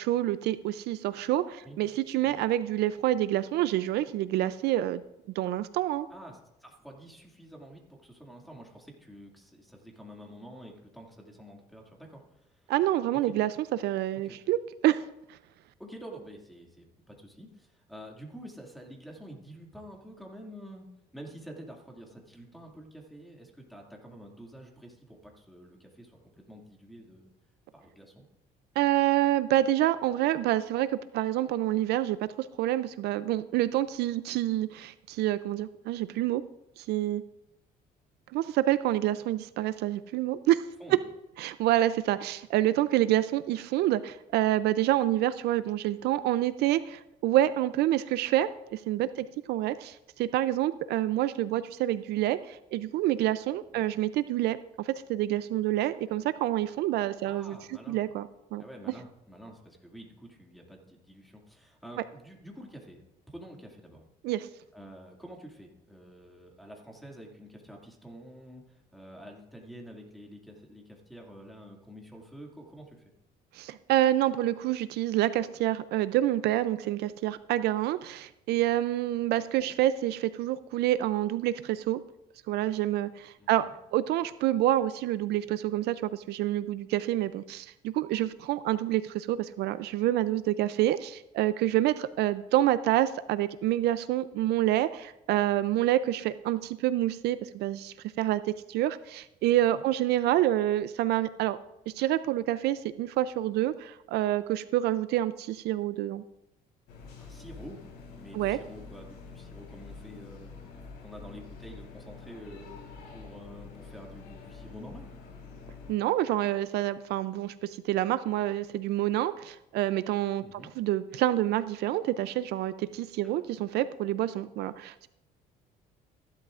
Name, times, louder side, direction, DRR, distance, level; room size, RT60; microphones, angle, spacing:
voice 1, 0.0-5.0 5.4-6.1 12.7-13.5 13.8-14.6 14.8-15.0 15.3-15.4 28.8-36.4 36.8-37.2 38.3-40.6 41.4-57.6 57.9-58.6 64.2-64.5 73.5-82.0 82.5-83.7 83.9-101.6 101.9-106.2 108.3-108.6 115.9-120.4 120.8-125.1, right 14 dB, 75° right, 14 dB, 0.4 m, -27 dB
voice 2, 6.1-12.7 13.3-13.4 14.1-14.4 15.8-20.9 21.1-27.3 27.7-28.3 40.8-41.0 49.2-49.3 53.6-53.9 57.3-58.0 58.6-64.0 64.7-73.1 79.4-79.8 83.4-83.8 107.2-110.5 111.0-115.1 116.4-116.5 120.4-120.7 123.2-123.4, equal, ahead, 0 dB, 2.2 m, -48 dB
sound 1, 106.9-116.0, left 4 dB, 75° left, 3.6 m, -47 dB
15.0 x 11.5 x 2.5 m, 0.88 s
cardioid pair, 110°, 17 cm